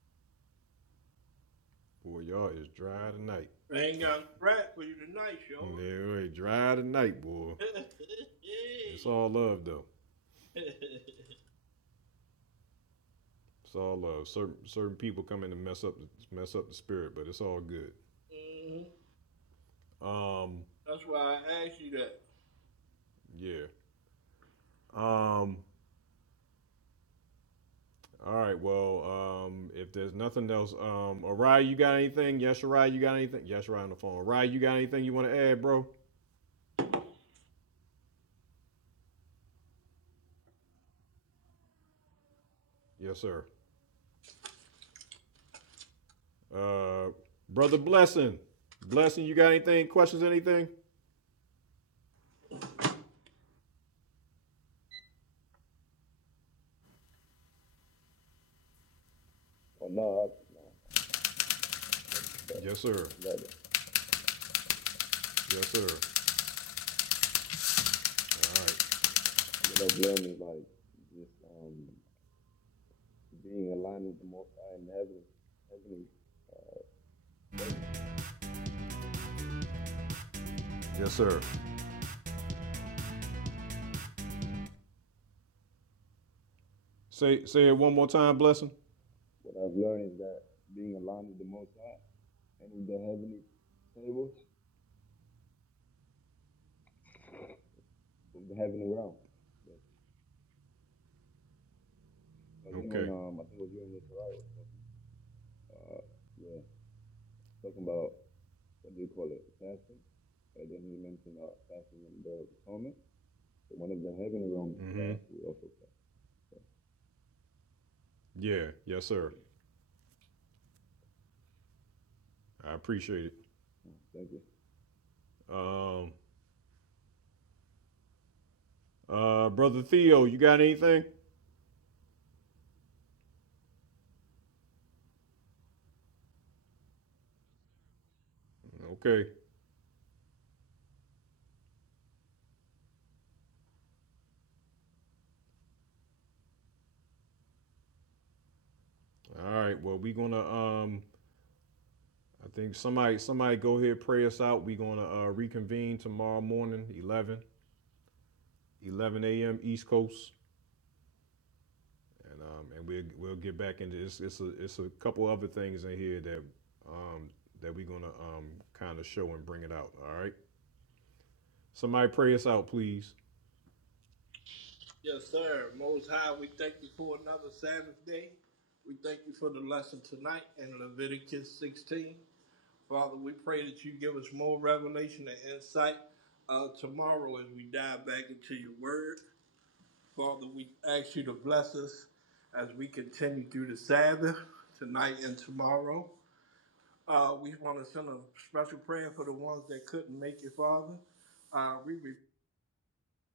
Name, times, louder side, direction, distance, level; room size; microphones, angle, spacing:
voice 1, 2.1-3.5 5.6-7.6 8.9-9.8 13.7-15.9 16.3-17.9 20.0-20.6 23.3-23.7 24.9-25.6 28.2-35.8 43.0-43.4 46.5-47.1 47.5-48.4 48.8-50.7 62.6-63.1 65.5-66.0 68.3-68.8 80.9-81.4 87.1-88.7 102.7-103.1 114.8-115.2 118.4-119.3 122.6-123.3 125.5-126.1 129.1-131.0 138.8-139.2 149.3-151.0 152.6-157.4 158.8-160.3 162.3-166.5 166.9-167.3 167.6-170.3 171.8-173.1, right 6 dB, 80° right, 0.5 m, -29 dB
voice 2, 3.7-5.8 7.6-9.1 10.5-11.0 18.3-18.9 20.9-22.1 36.8-37.0 44.2-44.5 52.5-53.0 54.9-55.0 174.5-174.8 175.0-176.7 177.0-178.3 178.8-182.2 182.9-186.0 186.5-189.2 190.2-192.0 192.5-196.0 197.1-201.0 201.5-202.2, right 3 dB, 60° right, 1.4 m, -35 dB
voice 3, 59.8-60.7 62.1-63.5 69.6-70.6 71.1-71.9 73.3-75.2 75.7-76.1 76.6-76.8 77.6-77.8 89.4-90.4 90.7-92.0 92.6-93.4 94.0-94.3 97.1-97.6 98.3-99.2 99.6-99.8 102.6-104.4 105.7-106.0 106.4-106.6 107.6-108.1 108.8-110.0 110.6-112.9 113.7-115.7 119.2-119.3 123.8-124.4, left 1 dB, 5° left, 0.7 m, -40 dB
sound 1, 60.9-70.2, left 12 dB, 80° left, 1.2 m, -32 dB
sound 2, 77.5-84.7, right 2 dB, 35° right, 1.4 m, -38 dB
13.0 x 8.1 x 6.4 m
head